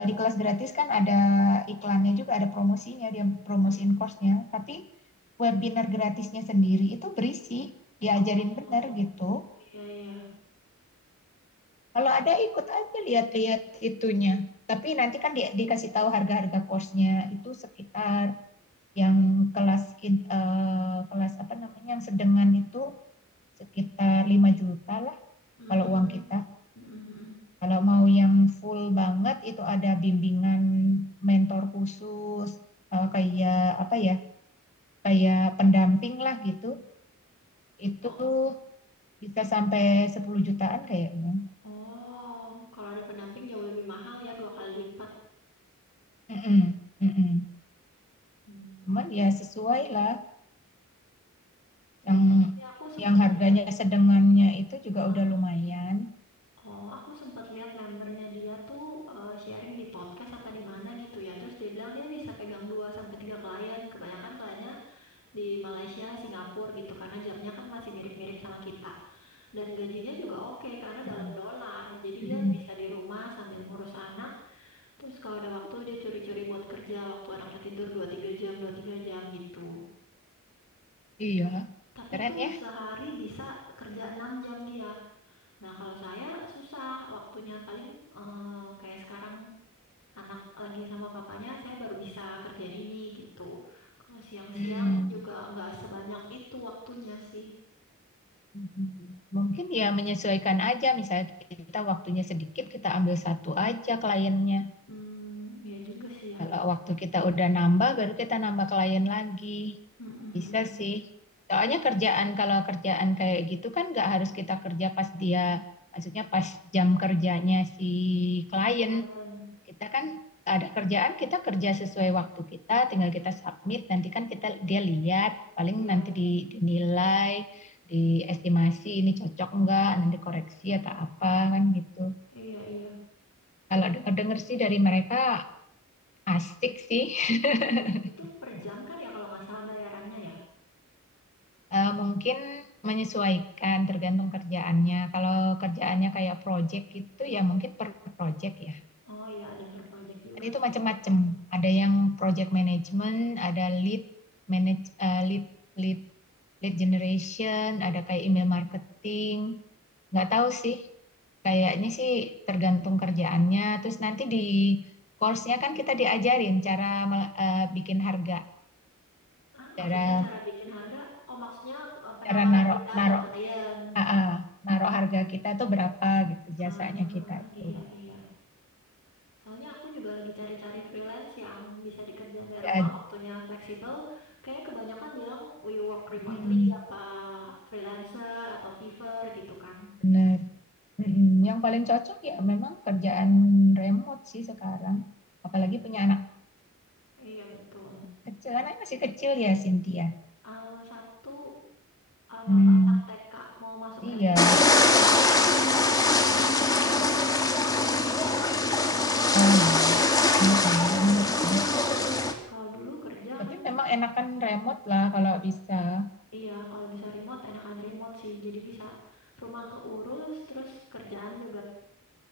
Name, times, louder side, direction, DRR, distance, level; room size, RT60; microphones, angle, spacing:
voice 1, 0.0-4.9 5.4-7.7 8.0-9.4 11.9-18.4 19.0-23.0 23.8-25.1 25.7-26.4 27.6-32.5 32.9-34.2 35.0-36.8 37.8-38.5 39.2-41.5 46.3-47.5 48.9-50.2 52.1-52.5 53.0-56.1 71.2-71.3 72.2-72.6 81.2-81.7 82.1-82.6 94.5-95.2 98.5-101.3 101.7-104.7 106.4-109.8 110.3-111.0 111.5-115.6 115.9-119.1 119.8-120.2 120.5-132.1 133.7-135.5 136.3-138.1 141.7-147.9 148.2-148.8 150.4-154.0 154.5-155.5 155.8-156.0 156.6-159.6 160.1-160.8 161.4-164.8 165.2-168.4 169.8-170.3 172.2-173.2 173.9-177.8 182.6-182.9 186.3-186.8 190.0-190.5 191.0-195.0 195.4-196.2 198.3-200.1 202.5-203.0 204.0-204.6 209.3-210.0 210.4-211.7 213.4-216.1, left 1 dB, 30° left, 12 dB, 1.7 m, -26 dB
voice 2, 8.3-8.9 9.6-10.3 25.6-26.3 26.8-27.4 38.0-38.2 41.6-45.1 48.5-49.0 52.0-52.2 52.6-53.1 53.4-53.5 55.1-55.4 56.6-79.9 82.0-89.5 90.1-97.5 99.4-99.5 104.9-106.5 110.0-110.7 118.9-119.4 125.7-126.1 132.3-133.0 138.2-140.4 149.0-150.6 169.5-174.0 176.6-178.3 179.4-189.9 195.6-195.8 197.2-198.1 200.4-201.5 202.3-207.2 210.3-210.7 212.5-213.8 216.3-221.6, left 1 dB, 70° left, -3 dB, 7.3 m, -40 dB
sound 1, 204.3-212.3, left 3 dB, 15° left, 2.8 m, -23 dB
26.5 x 17.0 x 7.5 m, 0.66 s
head